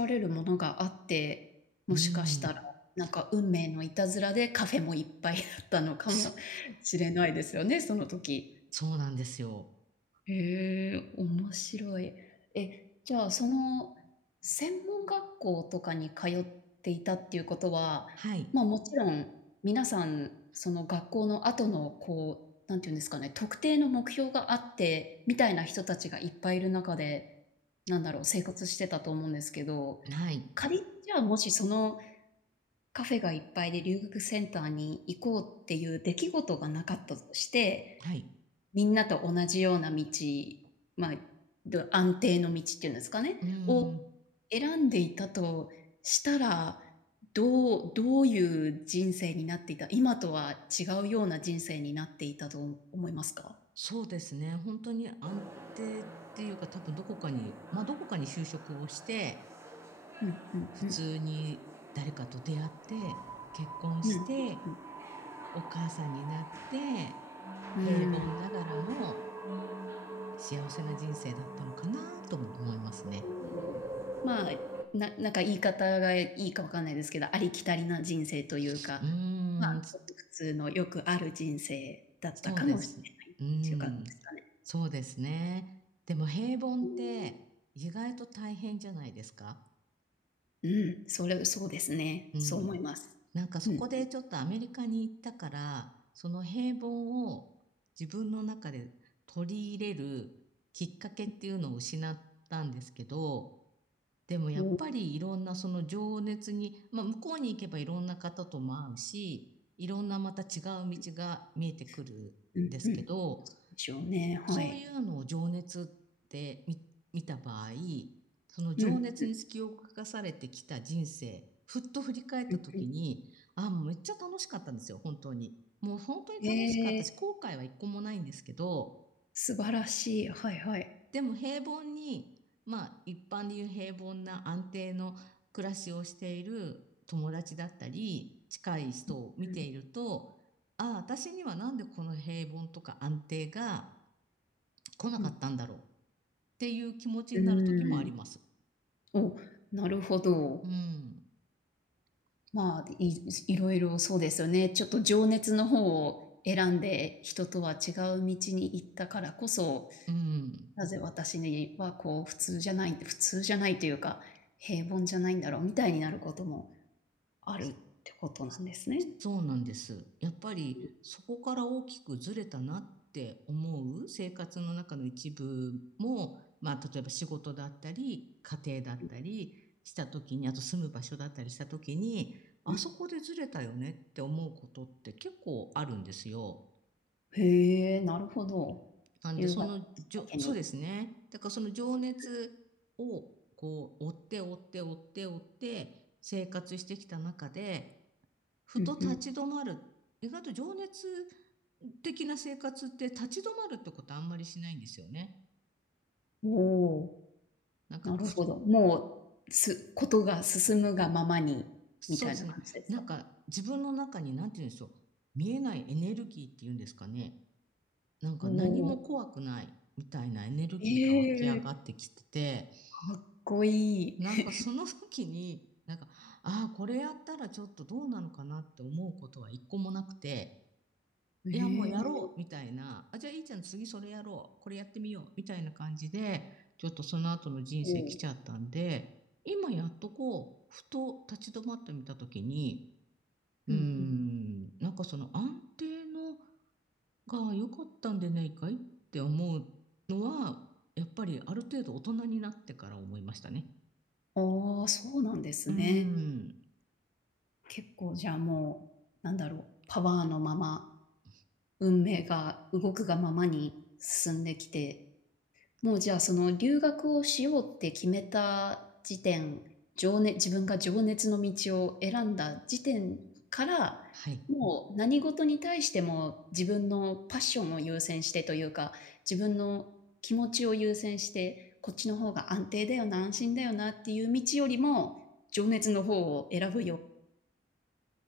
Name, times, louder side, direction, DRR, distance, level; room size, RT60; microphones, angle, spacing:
voice 1, 0.0-1.4 1.9-8.4 10.3-12.1 12.5-12.8 13.1-13.9 14.4-16.5 16.8-18.2 18.5-19.3 19.6-20.3 20.6-22.4 22.7-27.2 27.9-30.0 30.6-30.8 31.1-32.1 32.9-37.8 38.7-40.5 41.0-41.2 41.6-43.4 43.7-43.8 44.5-45.7 46.0-46.7 47.3-53.5 60.2-61.0 64.0-64.7 67.7-68.3 73.2-73.8 74.2-74.6 74.9-79.0 79.6-79.7 80.3-82.0 82.2-82.9 83.8-83.9 84.3-84.4 86.8-87.4 90.6-93.0 93.7-93.8 104.5-104.8 112.5-113.0 113.8-114.7 118.8-119.3 122.5-122.8 126.4-127.1 129.4-130.9 139.5-139.6 145.2-145.3 147.3-148.1 149.1-149.5 149.7-150.6 152.5-156.2 156.4-159.8 160.8-164.3 164.6-166.6 167.5-167.7 168.2-169.1 170.8-170.9 182.7-182.8 187.3-188.8 189.4-189.7 190.3-190.5 198.8-199.2 206.4-207.1 208.0-209.0 209.5-211.7 212.1-212.4 218.4-219.0 220.8-221.6 222.9-223.2 223.5-224.6 231.4-232.3 237.8-238.2 243.7-244.1 254.4-256.1 257.7-258.8 259.2-260.8 261.8-263.7 264.0-264.9 265.8-268.8 269.0-269.6 270.0-273.2 273.5-274.0 274.5-279.9 280.2-281.6 281.8-285.1 285.5-287.0, left 4 dB, 45° left, 14 dB, 0.5 m, -31 dB
voice 2, 1.9-2.5 3.0-3.1 6.1-6.3 8.7-9.6 18.2-18.5 30.0-30.4 38.0-38.2 43.4-44.0 53.8-55.4 55.8-56.1 56.4-59.3 60.8-61.6 61.9-63.1 63.5-64.6 65.5-67.1 67.8-69.2 70.4-73.2 78.6-79.8 82.4-82.9 83.4-84.1 84.7-85.6 86.1-87.3 87.8-89.5 92.3-92.7 93.3-95.9 96.2-97.4 98.0-98.9 99.3-100.3 100.7-102.2 102.5-103.4 104.3-109.4 109.8-112.3 112.7-113.4 114.5-115.9 116.3-116.8 117.1-118.1 118.5-121.4 121.7-125.5 125.8-128.9 131.1-132.2 132.7-136.8 137.1-138.2 138.6-140.2 140.8-143.8 145.0-145.8 146.6-148.2 150.6-151.1 160.1-160.7 167.6-167.7 169.2-170.7 171.0-172.8 173.1-176.3 176.6-178.2 178.4-179.5 180.0-182.3 182.7-186.6 189.2-189.8 190.1-191.1 191.3-192.5 193.0-193.2 193.6-195.9 196.2-197.8 198.7-199.8 200.2-201.3 201.8-203.8 204.1-205.3 207.9-208.3 212.0-214.9 215.3-217.3 218.2-219.7 220.0-222.1 222.3-223.1 224.2-225.6 225.9-230.5 231.5-236.4 236.8-239.0 239.4-240.5 240.7-242.8 243.7-246.4 247.3-248.8 249.1-249.6 250.1-250.6 251.0-253.6 255.7-256.5 274.1-274.4, right 3 dB, 50° right, 15 dB, 0.4 m, -37 dB
sound 1, 55.2-74.8, right 2 dB, 15° right, 0.7 m, -44 dB
15.5 x 7.0 x 3.5 m, 0.83 s
head